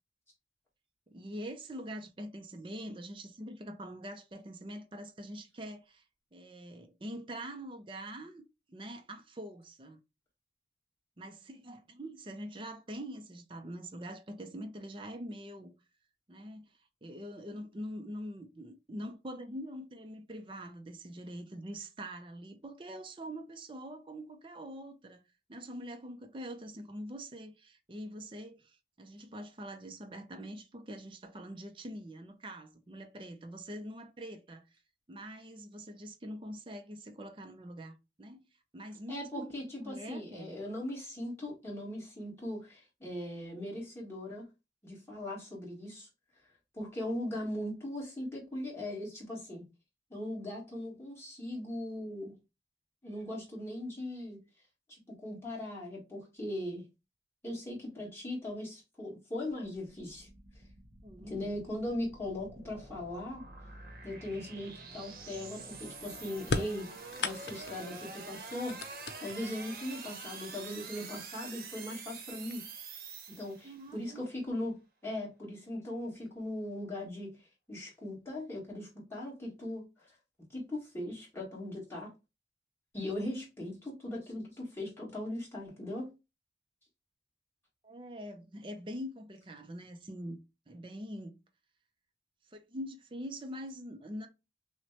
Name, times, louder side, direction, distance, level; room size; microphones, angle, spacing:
voice 1, 1.1-6.0 6.3-10.0 11.2-15.7 16.3-25.2 25.5-34.8 35.1-38.4 38.7-39.5 39.8-40.5 61.0-61.5 73.6-74.2 87.8-90.4 90.7-91.4 92.5-94.3, equal, 30° right, 0.5 m, -44 dB
voice 2, 39.1-44.5 44.8-46.1 46.7-49.6 50.1-52.3 53.0-54.4 55.1-56.8 57.4-60.3 61.2-63.4 64.0-66.9 67.1-68.8 69.2-72.6 73.3-77.3 77.7-79.8 80.5-82.1 82.9-86.1, left 1 dB, 15° left, 1.8 m, -39 dB
sound 1, 59.4-73.9, right 4 dB, 55° right, 0.9 m, -47 dB
sound 2, 66.5-67.8 68.4-69.6 70.6-70.7 71.7-71.8 72.3-72.8, left 4 dB, 70° left, 0.5 m, -36 dB
5.9 x 2.2 x 2.8 m
head